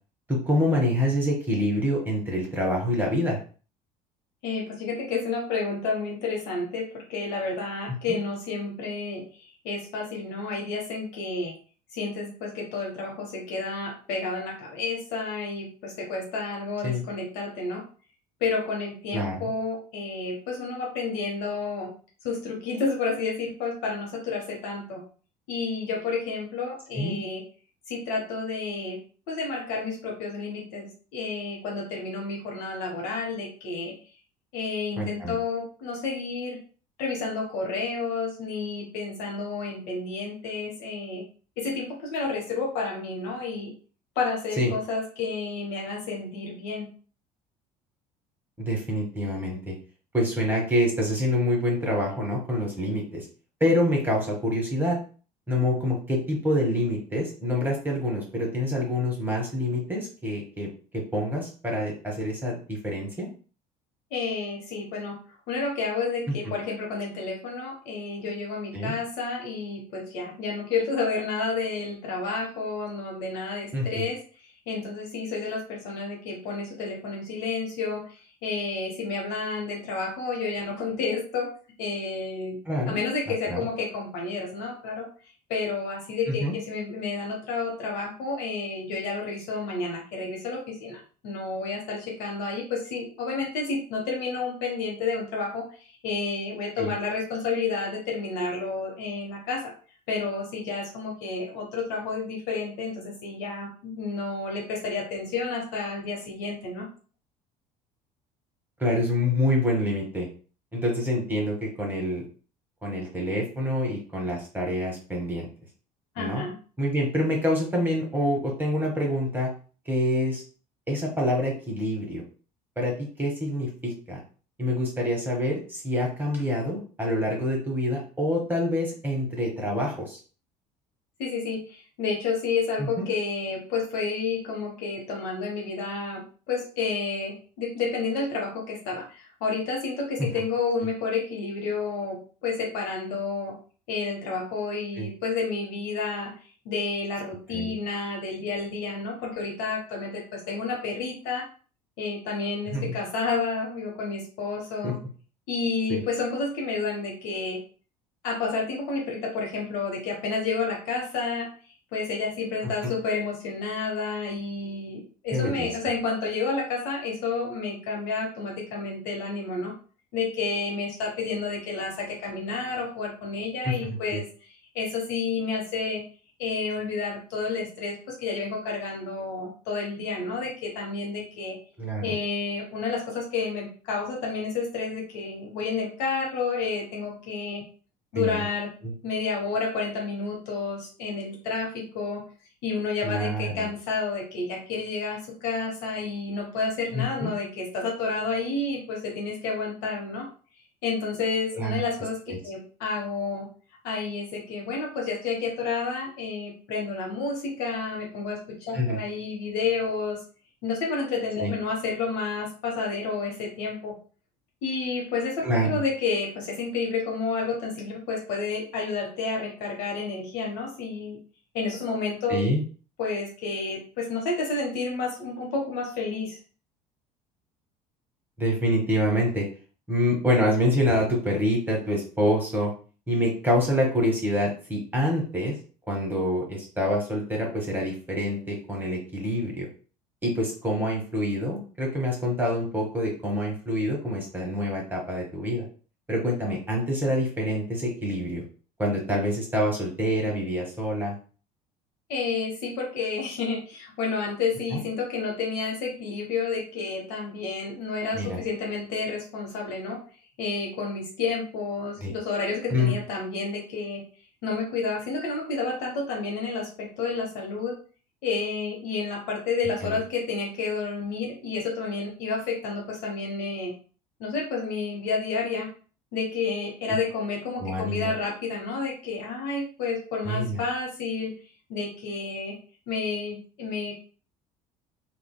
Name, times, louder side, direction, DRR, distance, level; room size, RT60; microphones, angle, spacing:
voice 1, 0.3-3.4 8.1-8.2 16.8-17.0 19.1-19.5 26.9-27.2 35.0-35.3 44.6-44.7 48.6-49.8 50.1-53.2 53.6-55.0 55.5-63.3 66.3-66.5 68.7-68.9 73.7-74.1 82.7-83.0 83.5-83.6 86.3-86.5 96.8-96.9 108.8-110.3 110.7-112.2 112.8-115.5 116.2-116.4 116.8-119.5 119.9-120.4 120.9-122.2 122.8-124.2 124.6-130.2 132.8-133.0 140.2-140.3 145.0-145.1 147.5-147.7 152.7-152.9 154.8-155.0 155.9-156.0 165.3-165.7 173.6-174.2 181.8-182.2 188.1-188.4 188.8-188.9 193.0-193.7 196.9-197.3 201.6-201.8 202.3-202.4 208.7-209.0 211.4-211.5 215.4-215.8 222.3-222.6 228.4-229.5 229.9-232.7 233.1-235.5 235.9-239.7 240.2-245.7 246.1-248.4 248.8-251.2 254.7-254.8 258.1-258.4 262.0-262.1 262.7-262.9 269.8-270.0 276.9-277.0 277.6-278.1 280.2-280.6, left 1 dB, 10° right, -2 dB, 0.9 m, -26 dB
voice 2, 4.4-9.2 9.6-11.5 11.9-17.8 18.4-21.9 22.2-25.0 25.5-27.4 27.9-29.0 29.3-34.0 34.5-36.6 37.0-41.2 41.6-43.7 44.2-46.9 64.1-65.2 65.5-74.2 74.7-78.0 78.4-81.5 81.8-82.6 82.9-85.1 85.5-95.7 96.0-99.7 100.1-106.9 116.1-116.5 131.2-136.2 136.5-143.6 143.9-146.3 146.6-151.5 152.0-155.0 155.5-157.6 158.2-161.5 161.9-169.7 170.1-174.2 174.7-176.0 176.4-181.6 182.0-187.6 188.1-188.7 189.0-192.2 192.6-200.3 200.8-203.5 203.8-210.2 210.6-213.9 214.6-221.2 221.5-222.4 223.0-226.4 252.1-260.0 260.4-264.0 264.4-267.8 268.2-273.7 274.2-275.7 276.1-281.3 281.7-282.5 282.9-283.9, left 4 dB, 50° left, -2 dB, 0.9 m, -30 dB
2.6 x 2.2 x 2.2 m, 0.38 s
figure-of-eight pair, 60°, 21 cm